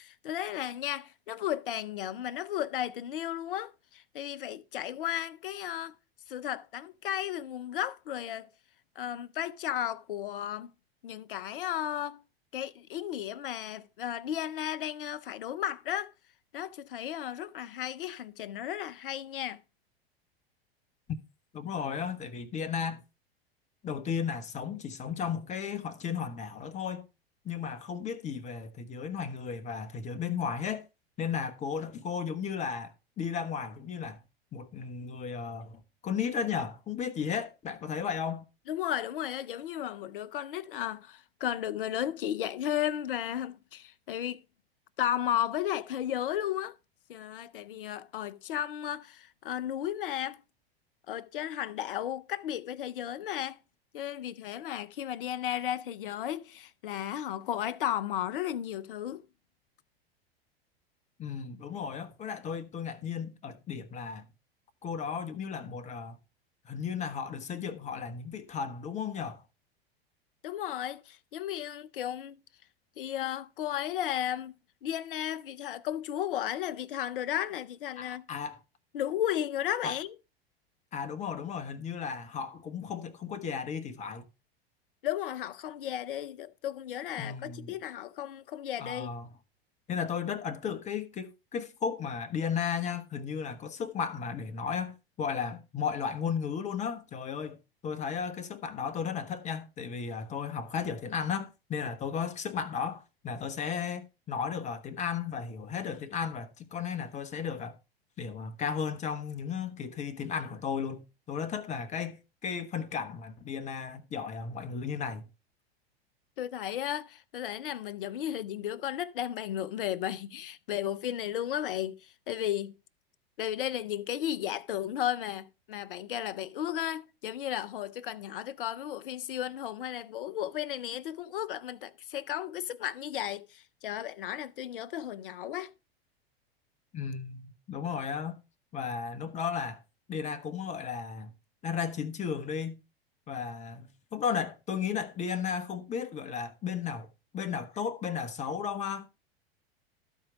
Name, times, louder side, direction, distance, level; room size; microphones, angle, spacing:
voice 1, 0.0-5.9 6.3-8.5 9.0-10.7 11.0-12.2 12.5-16.1 16.5-19.6 38.7-44.4 45.0-46.7 47.1-50.4 51.1-53.6 53.9-59.3 70.4-72.4 73.0-74.5 74.8-78.2 78.9-80.1 85.0-89.1 116.4-122.7 123.4-135.7, left 11 dB, 60° left, 0.7 m, -34 dB
voice 2, 21.5-23.0 23.8-27.0 27.4-30.8 31.2-34.2 34.5-38.5 61.2-64.2 64.8-66.2 66.6-69.4 78.0-78.6 79.8-79.9 80.9-84.2 87.2-87.7 88.8-89.3 89.9-97.6 97.8-107.8 108.2-115.3 136.9-138.4 138.7-139.8 140.1-141.3 141.6-142.8 143.3-147.1 147.3-149.1, left 7 dB, 25° left, 1.0 m, -34 dB
13.0 x 4.5 x 4.9 m
figure-of-eight pair, 90°, 31 cm